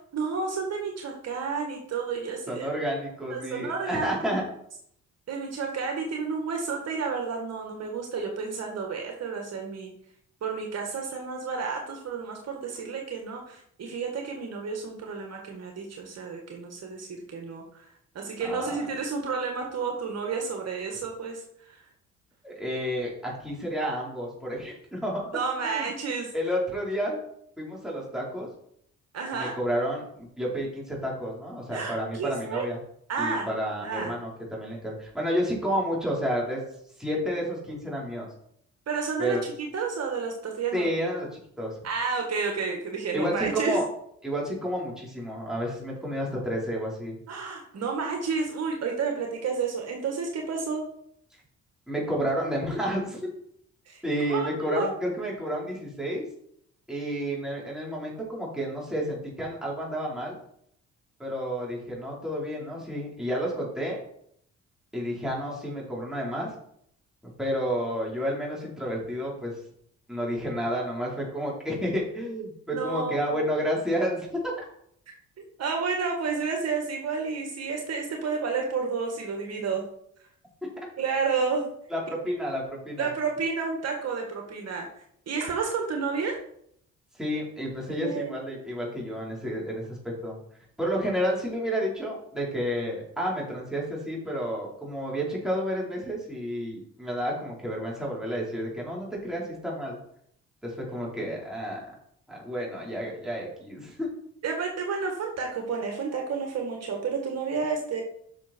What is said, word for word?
No, son de Michoacán y todo, y yo así Son de, orgánicos, "Pues son sí. orgánicos de Michoacán y tienen un huesote y la verdad no, no me gusta, yo pensando vértebras en mi, por mi casa están más baratos, pero nomás por decirle que no, y fíjate que mi novio es un problema que me ha dicho, o sea, de que no sé decir que no, así que no sé si Ah, tienes un problema tú o tu novia sobre eso, pues, eh, aquí sería ambos, por ejemplo. no manches, El otro día fuimos a los tacos y me ajá, cobraron, yo pedí quince tacos, ¿no? O sea, para mí, para mi quince, novia y ah, para mi ah, hermano, que también le encanta. Bueno, yo sí como mucho, o sea, de siete de esos quince eran míos, pero ¿son de los pero chiquitos o de los tortilla sí, normal? eran los chiquitos. Ah, ok, ok, que dije, no Igual sí manches. como, igual sí como muchísimo, a veces me he comido hasta trece o así. No manches, uy, ahorita me platicas de eso. Entonces, ¿qué pasó? Me cobraron de más. Sí, me cobraron, ¿Cómo? creo que me cobraron dieciséis y en el, en el momento como que, no sé, sentí que algo andaba mal, pero dije, no, todo bien, ¿no? Sí, y ya los conté y dije, ah, no, sí, me cobró una de más, pero yo al menos introvertido, pues no dije nada, nomás fue como que, fue como que, ah, No. bueno, gracias. Ah, bueno, pues gracias. Igual y sí, este, este puede valer por dos y lo divido. Claro. La propina, la propina. La propina, un taco de propina. ¿Y estabas con tu novia? Sí, y pues ella es igual, de- igual que yo en ese, en ese aspecto. Por lo general sí me hubiera dicho de que, ah, me transeaste así, pero como había checado varias veces y me daba como que vergüenza volverle a decir de que no, no te creas, sí está mal. Entonces fue como que, ah, ah, bueno, ya, ya X. Eh, bueno, bueno, fue un taco, pone, fue un taco, no fue mucho, pero tu novia, este,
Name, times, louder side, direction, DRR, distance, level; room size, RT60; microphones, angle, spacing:
voice 1, 0.1-2.7 3.3-4.1 5.3-9.9 10.4-17.9 18.1-21.8 25.3-26.3 29.1-29.5 31.7-32.7 33.1-33.5 33.8-34.1 38.9-40.9 41.8-43.8 47.3-50.9 53.9-54.0 54.3-54.9 72.7-73.2 75.4-79.8 81.0-81.7 83.0-84.9 85.3-86.4 88.0-88.4 104.4-108.0, right 5 dB, 55° right, 1 dB, 2.0 m, -31 dB
voice 2, 2.5-4.4 18.4-18.8 22.4-25.3 25.6-25.9 26.3-27.2 27.6-28.5 29.3-32.8 33.2-36.6 37.0-38.3 39.2-39.4 40.7-41.3 41.6-41.8 43.1-43.8 44.2-47.2 51.9-53.2 54.0-56.2 56.9-60.4 61.2-64.0 64.9-66.5 67.4-69.5 70.1-74.5 81.9-83.1 87.2-90.4 90.8-100.0 100.6-101.9 102.3-104.1, equal, ahead, -5 dB, 4.7 m, -30 dB
10.5 x 6.5 x 4.6 m, 0.69 s
cardioid pair, 90°, 30 cm